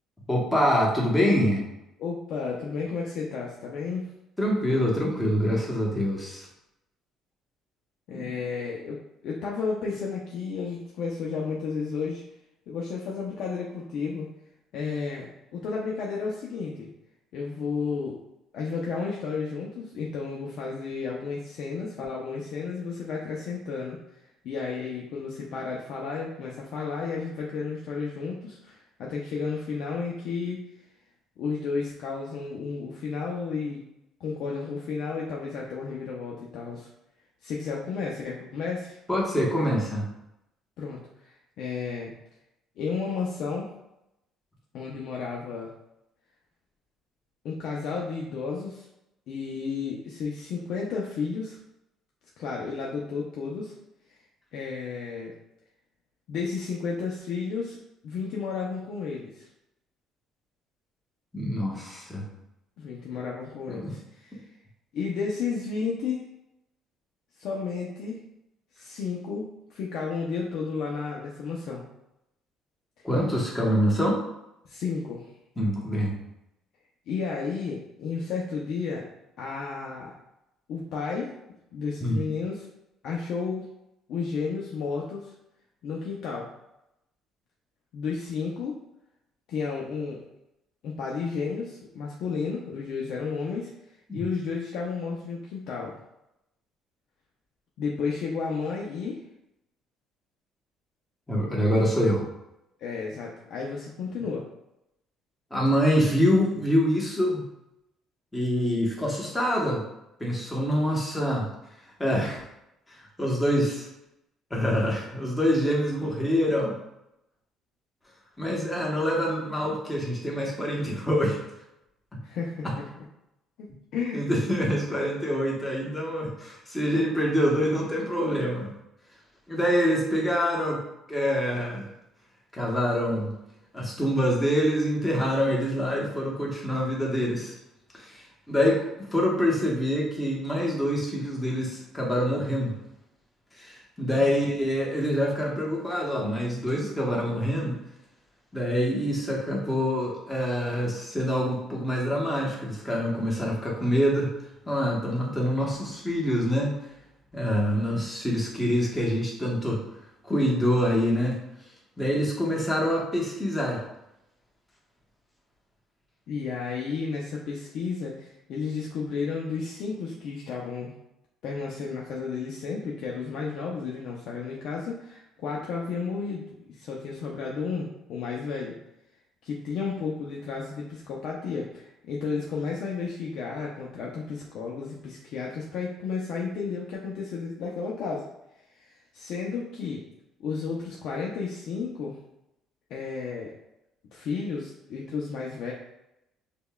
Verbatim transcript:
Opa, tudo bem? Opa, tudo bem? Como é que você tá? Você tá bem? Tranquilo, tranquilo, graças a Deus. É, eu, eu tava pensando aqui, a gente conversou já muitas vezes hoje. Eu gostaria de fazer uma brincadeira contigo. É, o tom da brincadeira é o seguinte: eu vou. A gente vai criar uma história juntos, então eu vou fazer algumas cenas, falar algumas cenas e você vai acrescentando. E aí, quando você parar de falar, eu começo a falar e a gente vai criando uma história juntos, até que chega no final em que os dois causam um, o final e concordam com o final e talvez até uma reviravolta e tal. Se quiser, eu começo. Você quer que eu comece? Pode ser, começa. Pronto. É, em uma mansão onde morava um casal de idosos e seus cinquenta filhos, claro, ele adotou todos. É, desses cinquenta filhos, vinte moravam com eles. Nossa. Vinte moravam com eles. E desses vinte somente cinco ficavam o dia todo lá na, nessa mansão. Quantos ficaram na mansão? Cinco. Cinco, bem. E aí, em um certo dia, a, o pai desses Hum. meninos achou os gêmeos mortos no quintal. Dos cinco, tinha um, um par de gêmeos masculino, os dois eram homens, e os dois estavam mortos no quintal. Depois chegou a mãe e. Agora sou eu. É, exato. Aí você continua. A mãe viu, viu isso e ficou assustada. Pensou, nossa, é, os dois, os dois gêmeos morreram. Mas ah, não leva mal que a gente tem mais quarenta e oito. Tem mais quarenta e oito aí, então se a gente perdeu dois não tem problema. Daí eles pegaram, é, cavaram as tumbas deles, enterraram eles lá e foram continuar a vida deles. Daí foram perceber que mais dois filhos deles acabaram morrendo. Daí é, eles já ficaram preocupados, ó, mais dois acabaram morrendo. Daí isso acabou é, sendo algo um pouco mais dramático. Eles ficaram, começaram a ficar com medo. Ah, estão matando nossos filhos, né? É, nossos filhos queridos que a gente tanto cuidou aí, né? Daí eles começaram a pesquisar. E aí, nessa pesquisa, eles descobriram dos cinco que estavam permanecendo na casa deles sempre, que eram os mais novos, eles não saíram de casa, quatro haviam morrido. E só tinha sobrado um, o mais velho, que tinha um pouco de traço de psicopatia. Então eles começam a investigar, contratam psicólogos e psiquiatras para começar a entender o que aconteceu dentro daquela casa. Sendo que os outros quarenta e cinco é, filhos, entre os mais velhos,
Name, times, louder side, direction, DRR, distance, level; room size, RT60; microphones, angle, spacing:
voice 1, 0.3-1.6 4.4-6.5 8.1-8.3 39.1-40.0 61.3-62.3 63.7-63.9 73.0-74.2 75.6-76.1 82.0-82.2 94.1-94.2 101.3-102.2 105.5-107.5 108.3-109.8 110.2-111.5 112.0-112.4 112.9-113.9 114.5-116.8 118.4-121.4 124.1-128.7 129.5-130.8 131.1-131.8 132.5-133.3 133.7-137.5 137.9-142.7 143.5-147.8 148.5-154.3 154.7-156.7 157.3-159.8 160.2-161.4 162.0-163.8, equal, 10° left, -3 dB, 0.9 m, -25 dB
voice 2, 2.0-4.1 8.1-12.2 12.7-14.3 14.7-16.9 17.3-18.2 18.5-24.0 24.4-30.6 31.4-33.8 34.2-36.9 37.4-39.0 40.8-42.1 42.8-43.7 44.7-45.7 47.4-48.9 49.3-51.6 52.4-53.7 54.5-55.3 56.3-57.8 58.0-59.5 62.8-64.4 64.9-66.2 67.4-68.2 68.7-71.9 74.6-75.3 77.1-79.1 79.4-80.1 80.7-81.3 81.7-82.7 83.0-83.7 84.1-85.3 85.8-86.5 87.9-88.8 89.5-90.2 90.8-93.7 94.1-95.9 97.8-99.2 102.8-104.4 122.2-123.0 123.6-124.3 144.2-144.5 166.3-170.9 171.4-178.8 179.4-188.3 188.8-190.0 190.4-192.2 192.9-193.5 194.1-195.7, left 5 dB, 65° left, -2 dB, 0.5 m, -32 dB
5.1 x 2.2 x 2.2 m, 0.86 s
cardioid pair, 125°, 0 cm